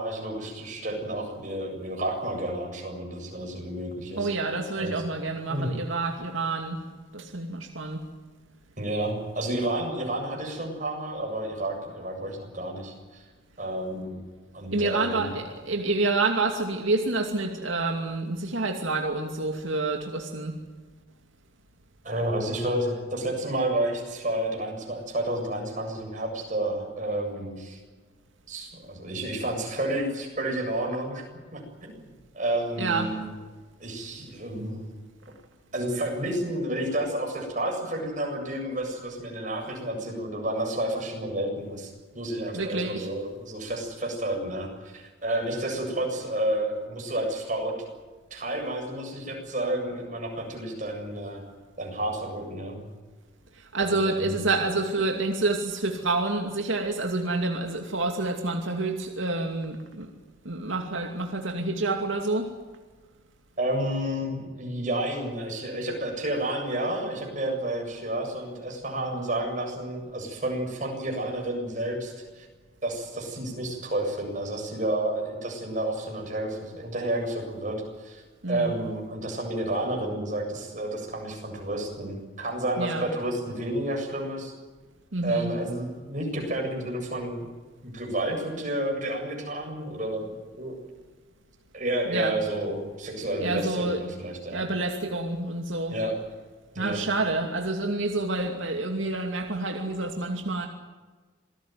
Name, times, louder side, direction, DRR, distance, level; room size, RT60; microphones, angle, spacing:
voice 1, 0.0-4.3 4.8-4.9 5.5-5.7 8.8-13.2 13.6-14.2 14.5-15.3 22.0-27.8 28.5-31.2 31.5-32.1 32.3-33.3 33.8-34.8 35.7-47.7 48.3-51.4 51.8-52.8 53.8-54.4 63.6-72.5 72.8-84.5 85.2-87.5 87.8-90.3 90.6-90.7 91.7-94.6 95.9-96.1 96.7-97.0, right 1 dB, 40° right, 1 dB, 7.8 m, -30 dB
voice 2, 4.2-6.8 7.1-8.1 14.7-20.6 32.8-33.1 42.5-43.1 53.5-60.1 60.4-62.5 78.4-78.7 82.8-83.1 85.1-85.5 92.1-92.3 93.4-94.0 94.5-96.0 96.8-100.7, right 2 dB, 80° right, 3 dB, 2.5 m, -28 dB
27.0 x 18.5 x 9.5 m, 1.3 s
head